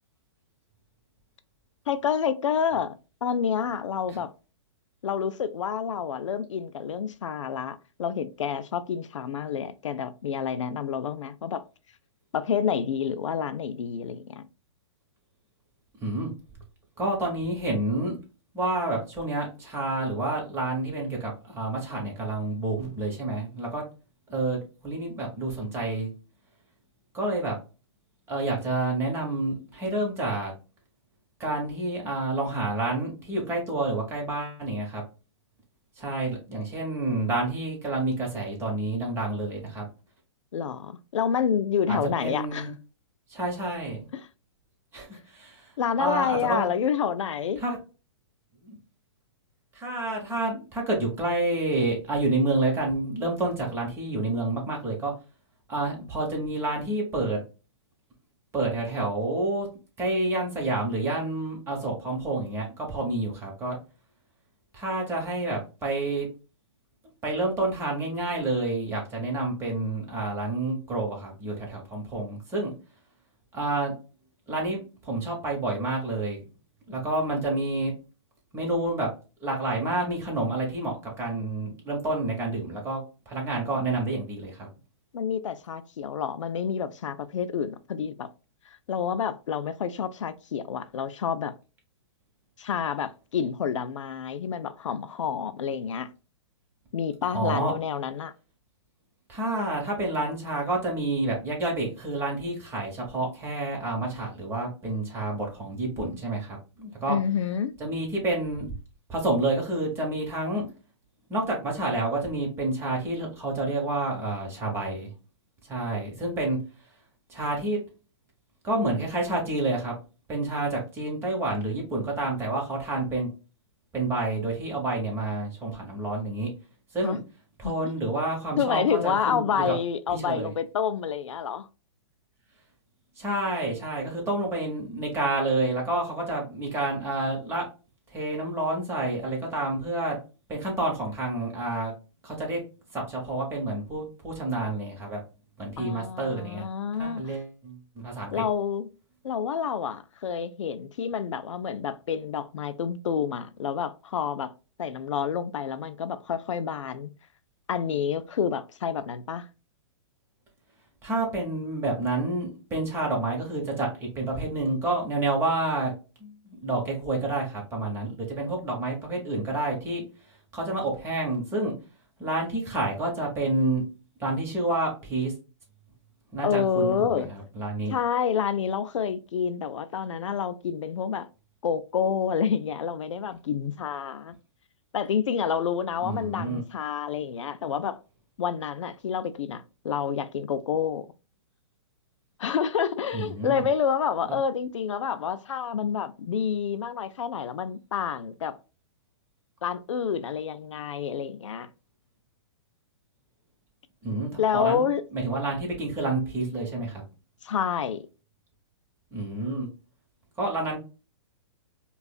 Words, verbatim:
ไทเกอร์ไทเกอร์ตอนเนี้ยเราแบบเรารู้สึกว่าเราอ่ะเริ่มอินกับเรื่องชาละเราเห็นแกชอบกินชามากเลยอะแกแบบมีอะไรแนะนำเราบ้างไหมว่าแบบประเภทไหนดีหรือว่าร้านไหนดีอะไรอย่างเงี้ยอืมก็ตอนนี้เห็นว่าแบบช่วงเนี้ยชาหรือว่าร้านที่เป็นเกี่ยวกับอ่ามัทฉะเนี่ยกำลังบูมเลยใช่ไหมแล้วก็เออคุณลี่นี่แบบดูสนใจก็เลยแบบเอออยากจะแนะนำให้เริ่มจากการที่อ่าลองหาร้านที่อยู่ใกล้ตัวหรือว่าใกล้บ้านอย่างเงี้ยครับใช่อย่างเช่นร้านที่กำลังมีกระแสอยู่ตอนนี้ดังๆเลยนะครับหรอแล้วมันอยู่แถวไหนอาจจะเป็นอ่ะใช่ใช่ร้านอ่าอะไรอาจจะต้องอ่ะแล้วอยู่แถวไหนถ้า ถ้าถ้าถ้าเกิดอยู่ใกล้อ่าอยู่ในเมืองเลยกันเริ่มต้นจากร้านที่อยู่ในเมืองมากๆเลยก็อ่าพอจะมีร้านที่เปิดเปิดแถวแถวใกล้ย่านสยามหรือย่านอโศกพร้อมพงษ์อย่างเงี้ยก็พอมีอยู่ครับก็ถ้าจะให้แบบไปไปเริ่มต้นทานง่ายๆเลยอยากจะแนะนำเป็นอ่าร้านโกรครับอยู่แถวแถวพร้อมพงษ์ซึ่งอ่าร้านนี้ผมชอบไปบ่อยมากเลยแล้วก็มันจะมีเมนูแบบหลากหลายมากมีขนมอะไรที่เหมาะกับการเริ่มต้นในการดื่มแล้วก็พนักงานก็แนะนำได้อย่างดีเลยครับ มันมีแต่ชาเขียวหรอมันไม่มีแบบชาประเภทอื่นหรอพอดีแบบเราว่าแบบเราไม่ค่อยชอบชาเขียวอ่ะเราชอบแบบชาแบบกลิ่นผลไม้ที่มันแบบหอมหอมอะไรอย่างเงี้ยมีป้าอ๋อร้านแนวๆนั้นอ่ะถ้าถ้าเป็นร้านชาก็จะมีแบบแยกย่อยเบรกคือร้านที่ขายเฉพาะแค่อามัทฉะหรือว่าเป็นชาบดของญี่ปุ่นใช่ไหมครับแล้วก็อือหือจะมีที่เป็นผสมเลยก็คือจะมีทั้งนอกจากมัทฉะแล้วก็จะมีเป็นชาที่เขาจะเรียกว่าเอ่อชาใบใช่ซึ่งเป็นชาที่ก็เหมือนคล้ายๆชาจีนเลยครับเป็นชาจากจีนไต้หวันหรือญี่ปุ่นก็ตามแต่ว่าเขาทานเป็นเป็นใบโดยที่เอาใบเนี่ยมาชงผ่านน้ำร้อนอย่างนี้ซึ่ง ฮะโทนหรือว่าความคือหมายถึงชอบก็จะขึ้นว่าเอาใบอยู่กับเอาใบที่เชิญเลยลงไปต้มอะไรอย่างเงี้ยเหรอใช่ใช่ก็คือต้มลงไปในกาเลยแล้วก็เขาก็จะมีการอ่าละเทน้ำร้อนใส่อะไรก็ตามเพื่อเป็นขั้นตอนของทางอ่าเขาจะเรียกศัพท์เฉพาะว่าเป็นเหมือนผู้ผู้ชำนาญเลยครับแบบเหมือนอ๋ทีมาสเตอร์อะไรอเงี้ยถ้ามันเรียกภาษาอังกฤเราษเราว่าเราอ่ะเคยเห็นที่มันแบบว่าเหมือนแบบเป็นดอกไม้ตุ้มๆอ่ะแล้วแบบพอแบบใส่น้ำร้อนลงไปแล้วมันก็แบบค่อยๆบานอันนี้คือแบบใช่แบบนั้นปะถ้าเป็นแบบนั้นเป็นชาดอกไม้ก็คือจะจัดอีกเป็นประเภทหนึ่งก็แนวๆว่า ดอกเก๊กฮวยก็ได้ครับประมาณนั้นหรือจะเป็นพวกดอกไม้ประเภทอื่นก็ได้ที่เขาจะมาอบแห้งซึ่งร้านที่ขายก็จะเป็นร้านที่ชื่อว่า Peace เน่าจะคุ้นหูออนะครับร้านนี้ใช่ร้านนี้เราเคยกินแต่ว่าตอนนั้นน่ะเรากินเป็นพวกแบบโกโก้อะไรอย่างเงี้ยเราไม่ได้แบบกินชาแต่จริงๆอ่ะเรารู้นะว่าอืมันดังมชาอะไรอย่างเงี้ยแต่ว่าแบบวันนั้นอ่ะที่เราไปกินอ่ะเราอยากกินโกโก้ อื เลยมไม่รู้ว่าแบบว่าเออจริงๆแล้วแบบว่าชามันแบบดีมากน้อยแค่ไหนแล้วมันต่างกับร้านอื่นอะไรยังไงอะไรอย่างเงี้ยอืมแล้วอ๋อร้านหมายถึงว่าร้านที่ไปกินคือร้าน Peace เลยใช่ไหมครับใช่อืมก็ร้านนั้น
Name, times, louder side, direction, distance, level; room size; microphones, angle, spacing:
voice 1, 1.9-3.0 3.2-4.3 5.0-11.6 12.3-14.5 40.5-42.7 44.1-44.3 45.8-47.6 85.1-88.3 88.7-91.5 92.6-96.1 96.9-98.3 107.1-107.8 127.0-127.2 127.6-127.7 128.6-131.7 145.8-147.4 148.3-148.9 149.2-154.5 154.8-157.1 157.7-159.5 176.4-177.3 177.9-181.3 181.6-184.3 184.9-188.0 188.4-191.1 192.4-198.6 199.6-201.7 204.4-205.0 207.4-208.1, left 7 dB, 80° left, 0.5 m, -28 dB
voice 2, 16.0-16.3 17.0-18.2 18.5-23.8 24.3-26.1 27.1-27.6 28.3-30.5 31.4-35.0 36.0-39.9 41.9-42.7 43.3-44.0 44.9-45.7 46.0-46.7 47.6-47.8 48.6-48.8 49.7-55.1 55.7-57.4 58.5-59.7 60.0-63.8 64.7-66.3 67.2-72.7 73.5-73.9 74.5-76.4 76.9-77.9 78.5-79.1 79.4-83.0 83.3-84.7 97.3-97.7 99.3-107.2 107.8-108.7 109.1-110.7 111.3-115.1 115.7-116.6 117.3-117.8 118.6-119.9 120.3-123.3 123.9-126.5 126.9-127.2 127.6-129.7 130.1-130.5 133.2-137.7 138.1-140.2 140.5-141.9 142.2-142.6 142.9-145.2 145.6-146.7 147.0-148.4 161.0-165.9 166.2-170.0 170.5-171.7 172.2-173.8 174.2-175.3 176.3-177.9 186.0-186.6 193.1-193.7 204.0-204.8 205.1-207.0 209.1-209.7 210.4-210.8, right 2 dB, 15° right, 1.3 m, -29 dB
4.7 x 2.4 x 2.4 m
hypercardioid pair, 145°, 16 cm